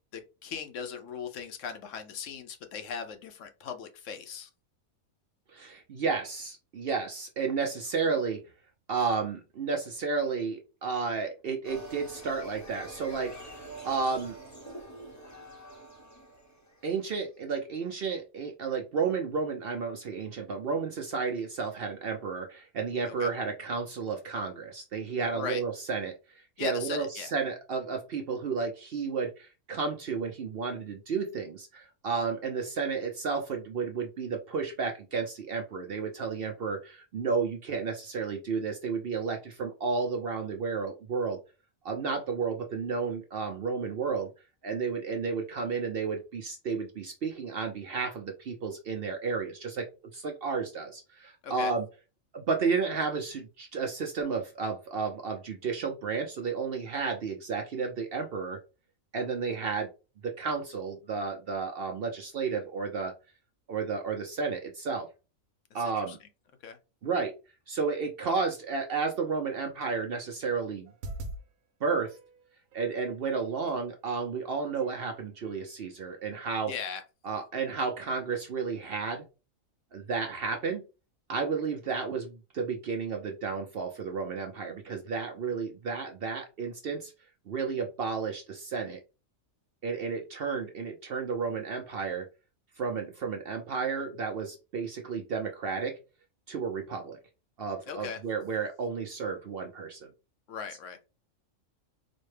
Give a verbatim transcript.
the king doesn't rule things kind of behind the scenes, but they have a different public face. Yes, yes, and necessarily, um, necessarily, uh, it, it did start like that. So, like, um, ancient, like ancient, like Roman, Roman, I won't say ancient, but Roman society itself had an emperor, and the emperor okay. had a council of Congress. They, he had a right. little senate. He yeah, had a little senate, yeah. senate of, of people who, like, he would come to when he wanted to do things. Um, and the Senate itself would, would, would be the pushback against the emperor. They would tell the emperor, no, you can't necessarily do this. They would be elected from all around the world, uh, not the world, but the known um, Roman world. And they would and they would come in and they would be they would be speaking on behalf of the peoples in their areas, just like just like ours does. Okay. Um, but they didn't have a, a system of, of of of judicial branch, so they only had the executive, the emperor, and then they had the council, the the um, legislative, or the or the or the Senate itself. That's um, interesting. Okay. Right. So it caused, as the Roman Empire necessarily birthed and, and went along, um, we all know what happened to Julius Caesar and how yeah. uh, and how Congress really had that happen. I believe that was the beginning of the downfall for the Roman Empire, because that really that that instance really abolished the Senate. And, and it turned and it turned the Roman Empire from an from an empire that was basically democratic to a republic of, okay. of where where it only served one person. Right, right.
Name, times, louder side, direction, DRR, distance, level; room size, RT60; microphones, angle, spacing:
voice 1, 0.1-4.5 23.2-23.3 25.3-25.6 26.6-27.3 51.4-51.7 66.1-66.2 66.6-66.8 76.7-77.0 97.9-98.2 100.5-101.0, left 7 dB, 70° left, 7 dB, 0.9 m, -38 dB
voice 2, 5.5-8.4 8.9-13.4 13.8-14.4 16.8-41.4 41.8-44.3 44.6-51.8 52.3-58.6 59.1-59.9 60.2-63.1 63.7-65.1 65.7-66.2 67.0-67.3 67.7-70.9 71.8-72.2 72.7-76.7 77.2-79.2 79.9-80.8 81.3-87.1 87.5-89.0 89.8-92.3 92.8-96.0 96.5-97.2 97.6-100.1, right 5 dB, 60° right, 4 dB, 0.7 m, -32 dB
sound 1, 11.6-17.2, right 2 dB, 20° left, 0.6 m, -46 dB
sound 2, 70.9-71.4 72.0-73.0 74.1-74.2 74.7-75.0 75.4-75.7 76.1-76.2, right 1 dB, 80° right, 1.1 m, -42 dB
4.1 x 2.1 x 3.2 m, 0.29 s
omnidirectional pair, 1.4 m